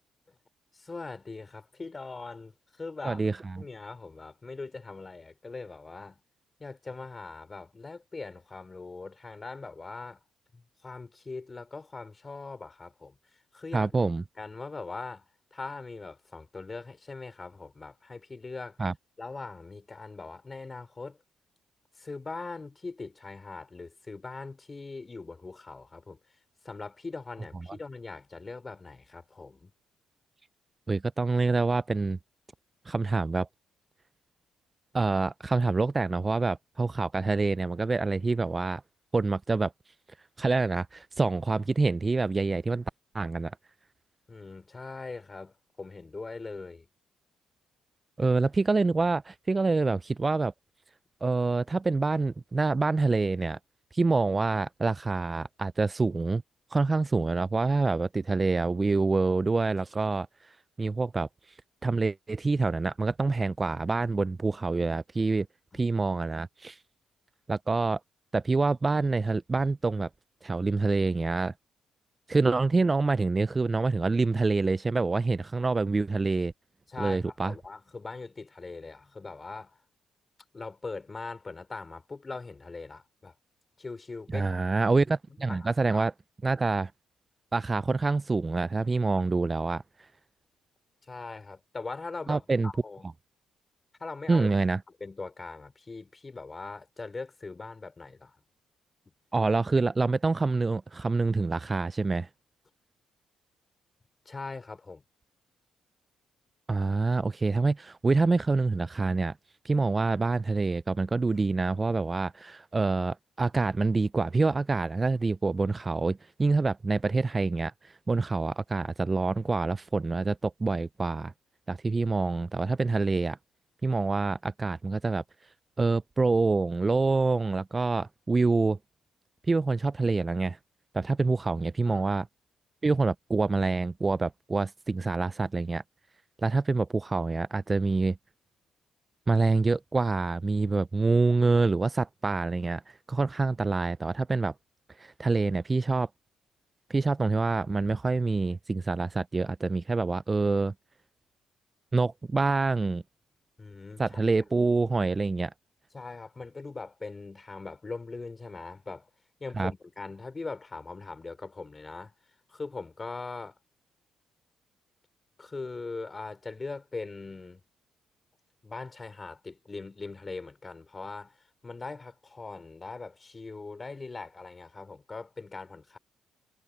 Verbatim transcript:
สวัสดีครับพี่ดอนคือแบสวับสดีครับช่วงเนี้ยผมแบบไม่รู้จะทำอะไรอ่ะก็เลยแบบว่าอยากจะมาหาแบบแลกเปลี่ยนความรู้ทางด้านแบบว่าความคิดแล้วก็ความชอบอะครับผมคืออยากรู้ครับผมกันว่าแบบว่าถ้ามีแบบสองตัวเลือกให้ใช่ไหมครับผมแบบให้พี่เลือกครับระหว่างมีการแบบว่าในอนาคตซื้อบ้านที่ติดชายหาดหรือซื้อบ้านที่อยู่บนภูเขาครับผมสำหรับพี่ดอนเนี่ยพี่อ๋อดอนอยากจะเลือกแบบไหนครับผม เฮ้ยก็ต้องเรียกได้ว่าเป็นคำถามแบบเอ่อคำถามโลกแตกเนอะเพราะว่าแบบภูเขากับทะเลเนี่ยมันก็เป็นอะไรที่แบบว่าคนมักจะแบบเขาเรียกอะไรนะสองความคิดเห็นที่แบบใหญ่ๆที่มันต่างกันอะอืมใช่ครับผมเห็นด้วยเลยเออแล้วพี่ก็เลยนึกว่าพี่ก็เลยแบบคิดว่าแบบเออถ้าเป็นบ้านหน้าบ้านทะเลเนี่ยพี่มองว่าราคาอาจจะสูงค่อนข้างสูงอะเนาะเพราะว่าถ้าแบบว่าติดทะเลอะวิวเวิลด์ด้วยแล้วก็มีพวกแบบทำเลที่แถวนั้นอะมันก็ต้องแพงกว่าบ้านบนภูเขาอยู่แล้วพี่พี่มองอะนะแล้วก็แต่พี่ว่าบ้านในทะบ้านตรงแบบแถวริมทะเลอย่างเงี้ยคือน้องที่น้องมาถึงเนี่ยคือน้องมาถึงว่าริมทะเลเลยใช่ไหมแบบว่าเห็นข้างนอกแบบวิวทะเลใช่เลยถูกปะ ครับแบบว่าคือบ้านอยู่ติดทะเลเลยอ่ะคือแบบว่าเราเปิดม่านเปิดหน้าต่างมาปุ๊บเราเห็นทะเลละแบบชิลๆใกอ่าล้โอ้ยก็อย่างนั้นก็แสดงว่าน่าจะราคาค่อนข้างสูงอะถ้าพี่มองดูแล้วอะๆใช่ครับแต่ว่าถ้าเราแบถ้าเป็นบไม่เอาภูเขาถ้าเราไม่อืเอาราคามยังไงนะเป็นตัวกลางอ่ะพี่พี่แบบว่าจะเลือกซื้อบ้านแบบไหนเหรอครับอ๋อเราคือเราเราไม่ต้องคำนึงคำนึงถึงราคาใช่ไหมใช่ครับผมอ่าโอเคถ้าไม่อุ้ยถ้าไม่คำนึงถึงราคาเนี่ยพี่มองว่าบ้านทะเลก็มันก็ดูดีนะเพราะว่าแบบว่าเอ่ออากาศมันดีกว่าพี่ว่าอากาศน่าจะดีกว่าบนเขายิ่งถ้าแบบในประเทศไทยอย่างเงี้ยบนเขาอะอากาศอาจจะร้อนกว่าแล้วฝนมันอาจจะตกบ่อยกว่าจากที่พี่มองแต่ว่าถ้าเป็นทะเลอะพี่มองว่าอากาศมันก็จะแบบ เออโปร่งโล่งแล้วก็วิวพี่เป็นคนชอบทะเลแล้วไงแบบถ้าเป็นภูเขาอย่างเงี้ยพี่มองว่าพี่เป็นคนแบบกลัวแมลงกลัวแบบกลัวสิงสารสัตว์อะไรเงี้ยแล้วถ้าเป็นแบบภูเขาอย่างเงี้ยอาจจะมีแมลงเยอะกว่ามีแบบงูเงือหรือว่าสัตว์ป่าอะไรเงี้ยก็ค่อนข้างอันตรายแต่ว่าถ้าเป็นแบบทะเลเนี่ยพี่ชอบพี่ชอบตรงที่ว่ามันไม่ค่อยมีสิงสารสัตว์เยอะอาจจะมีแค่แบบว่าเออนกบ้างอืมสัตว์ทะเลใช่ ปูหอยอะไรอย่างเงี้ยใช่ครับมันก็ดูแบบเป็นทางแบบร่มรื่นใช่ไหมแบบอย่างผมเหมือนครับ กันถ้าพี่แบบถามคำถามเดียวกับผมเลยนะคือผมก็คืออาจจะเลือกเป็นบ้านชายหาดติดริมริมทะเลเหมือนกันเพราะว่ามันได้พักผ่อนได้แบบชิลได้รีแลกซ์อะไรเงี้ยครับผมก็เป็นการผ่อนคลาย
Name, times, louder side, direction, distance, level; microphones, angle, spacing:
voice 1, 0.7-3.2 3.6-6.2 6.6-10.2 10.5-13.2 13.5-13.9 14.4-15.2 15.5-18.8 19.2-21.2 22.0-26.2 26.6-29.7 44.3-46.9 65.7-65.9 76.9-79.8 80.5-83.3 83.8-84.5 85.5-86.1 91.1-93.1 94.0-94.5 95.0-98.3 104.3-105.0 131.9-132.0 153.6-154.0 155.9-159.1 159.4-162.1 162.5-163.6 165.4-167.6 168.6-171.4 171.6-176.0, left 3 dB, 30° left, 3.8 m, -41 dB
voice 2, 3.0-3.6 13.7-14.2 18.8-18.9 30.9-32.2 32.9-33.5 34.9-38.8 39.1-39.7 40.4-42.8 43.1-43.5 48.2-50.5 51.2-53.6 53.9-56.4 56.7-60.3 60.8-61.3 61.8-65.5 65.7-66.8 67.5-68.0 68.3-70.1 70.4-71.5 72.3-76.5 77.0-77.5 84.3-86.1 86.4-86.9 87.5-89.8 92.3-92.7 94.3-94.8 99.3-102.3 106.7-109.3 109.6-121.3 121.7-123.4 123.8-125.2 125.8-128.8 129.5-130.6 130.9-132.3 132.8-135.8 136.4-138.2 139.3-144.5 145.0-146.1 146.9-150.7 151.9-153.0 154.0-155.5 159.6-159.7, right 3 dB, 30° right, 0.4 m, -26 dB
supercardioid pair, 60°, 0 cm